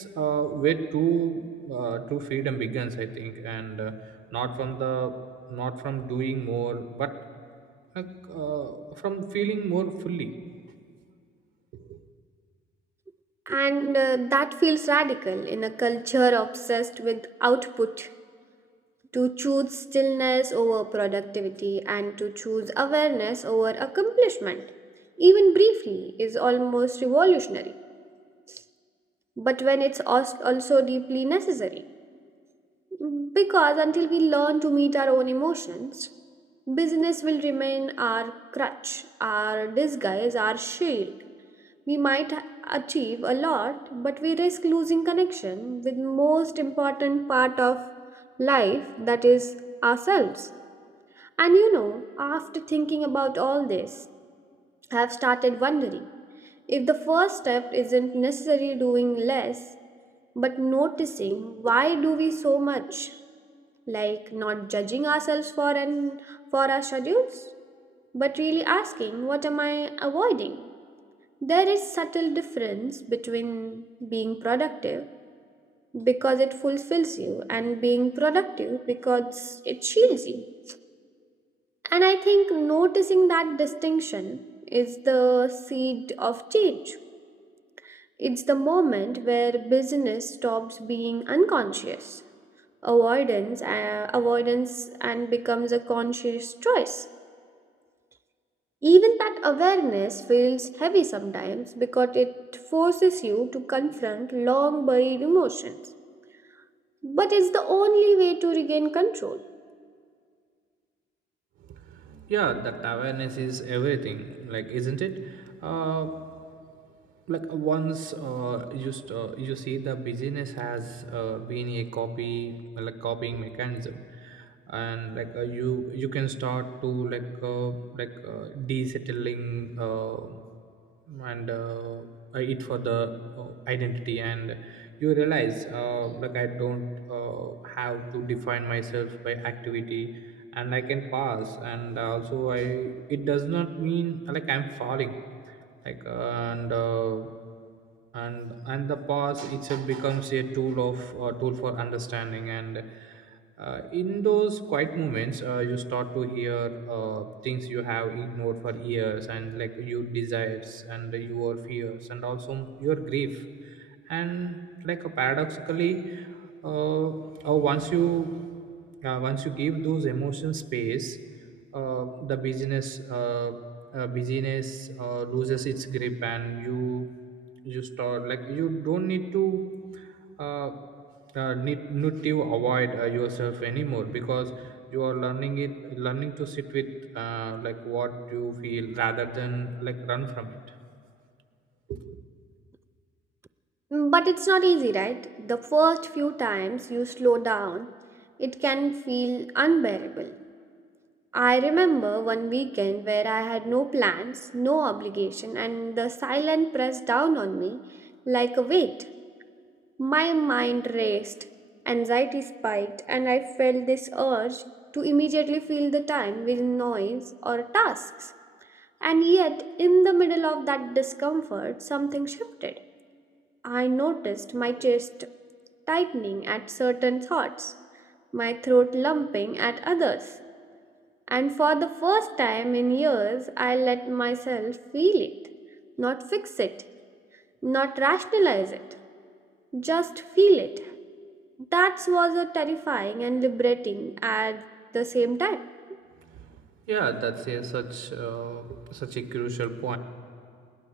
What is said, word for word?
uh, where true uh, true freedom begins, I think, and uh, not from the not from doing more, but like, uh, from feeling more fully. And uh, that feels radical in a culture obsessed with output. To choose stillness over productivity and to choose awareness over accomplishment, even briefly, is almost revolutionary. But when it's als- also deeply necessary. Because until we learn to meet our own emotions, business will remain our crutch, our disguise, our shield. We might achieve a lot, but we risk losing connection with most important part of life, that is ourselves. And you know, after thinking about all this, I have started wondering if the first step isn't necessarily doing less, but noticing why do we so much, like not judging ourselves for and for our schedules, but really asking what am I avoiding. There is subtle difference between being productive because it fulfills you and being productive because it shields you. And I think noticing that distinction is the seed of change. It's the moment where business stops being unconscious, avoidance, uh, avoidance, and becomes a conscious choice. Even that awareness feels heavy sometimes because it forces you to confront long buried emotions. But it's the only way to regain control. Yeah, that awareness is everything, like, isn't it? uh, like once uh, you st- uh, you see the business has uh, been a copy like copying mechanism, and like uh, you you can start to like uh, like uh, desettling uh, and uh, it for the uh, identity, and you realize uh, like I don't uh, have to define myself by activity, and I can pass, and also I it does not mean like I'm falling, like uh, and uh, and and the pause itself becomes a tool of a tool for understanding, and uh, in those quiet moments uh, you start to hear uh, things you have ignored for years, and like your desires and your fears and also your grief, and like uh, paradoxically uh, uh, once you uh, once you give those emotions space, uh, the business uh, uh, busyness uh, loses its grip, and you you start like you don't need to uh, uh, need, need to avoid uh, yourself anymore, because you are learning it learning to sit with uh, like what you feel rather than like run from it. But it's not easy, right? The first few times you slow down, it can feel unbearable. I remember one weekend where I had no plans, no obligation, and the silence pressed down on me like a weight. My mind raced, anxiety spiked, and I felt this urge to immediately fill the time with noise or tasks. And yet, in the middle of that discomfort, something shifted. I noticed my chest tightening at certain thoughts, my throat lumping at others. And for the first time in years, I let myself feel it, not fix it, not rationalize it, just feel it. That was a terrifying and liberating at the same time. Yeah, that's a such uh, such a crucial point.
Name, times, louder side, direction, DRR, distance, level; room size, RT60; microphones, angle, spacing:
voice 1, 0.0-5.1 5.5-7.1 7.9-10.3 11.8-12.0 111.7-116.3 117.3-130.3 131.1-132.1 132.3-140.1 140.5-145.1 145.5-145.6 145.8-147.3 148.1-163.4 163.7-168.3 169.0-171.2 171.7-173.6 173.9-177.1 177.6-179.6 179.9-180.1 180.4-180.7 181.3-186.9 187.1-190.5 191.9-192.2 246.3-246.6 246.9-250.0, right 7 dB, 90° right, 10 dB, 1.1 m, -29 dB
voice 2, 13.5-18.1 19.1-24.7 25.2-27.7 28.5-28.6 29.4-31.8 33.0-36.1 36.7-41.1 41.9-47.8 48.4-49.5 49.8-50.5 51.2-54.0 54.9-56.0 56.7-59.6 60.4-63.2 63.9-67.4 68.1-70.7 71.4-75.1 75.9-80.5 81.8-84.4 84.7-87.0 87.8-92.2 92.8-97.0 98.8-102.4 102.7-105.8 107.0-109.4 193.9-197.9 198.4-200.3 201.3-207.8 208.3-209.0 210.0-211.3 211.9-214.6 214.9-218.0 219.0-222.7 223.6-225.1 225.9-227.7 228.3-230.3 231.3-235.3 236.0-236.8 237.6-238.8 239.7-240.9 241.7-244.6 244.9-245.7, right 4 dB, 15° right, 15 dB, 0.4 m, -24 dB
20.5 x 18.0 x 7.0 m, 2.2 s
cardioid pair, 90°, 20 cm